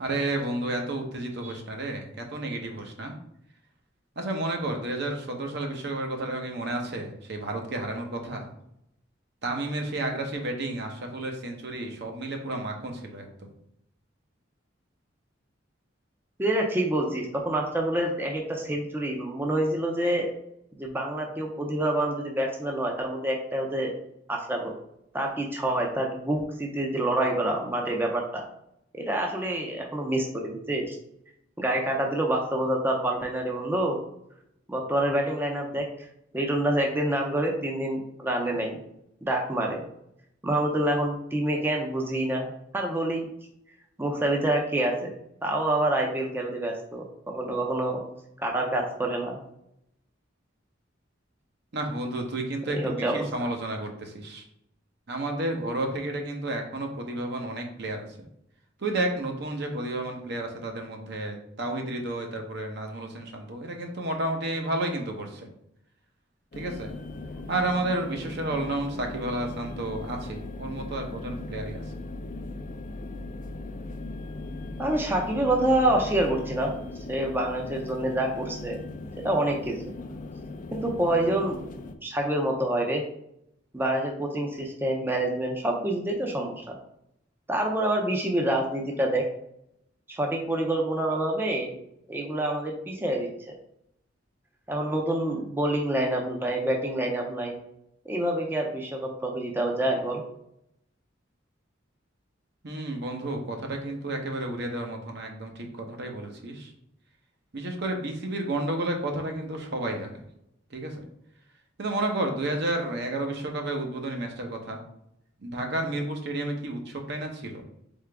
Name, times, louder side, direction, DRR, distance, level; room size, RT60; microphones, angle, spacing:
voice 1, 0.0-3.2 4.2-8.5 9.4-13.5 51.7-54.4 55.1-58.1 58.8-65.5 66.5-66.9 67.5-71.8 102.6-106.7 107.5-110.2 110.7-110.9 111.8-114.8 115.4-117.6, right 2 dB, 60° right, 3 dB, 0.8 m, -31 dB
voice 2, 16.4-20.3 20.8-23.9 24.3-24.7 25.1-28.4 28.9-31.0 31.6-34.0 34.7-35.8 36.3-38.8 39.2-39.8 40.4-43.3 44.0-45.1 45.4-48.0 48.4-49.4 52.7-53.1 74.8-76.7 77.1-78.8 79.2-79.8 80.7-81.6 82.0-83.0 83.7-86.8 87.5-89.2 90.1-91.7 92.1-93.3 94.7-97.6 98.1-100.2, right 1 dB, 10° right, 0 dB, 0.5 m, -27 dB
sound 1, 66.5-82.0, left 2 dB, 45° left, 0.4 m, -38 dB
3.7 x 3.6 x 3.3 m, 0.76 s
head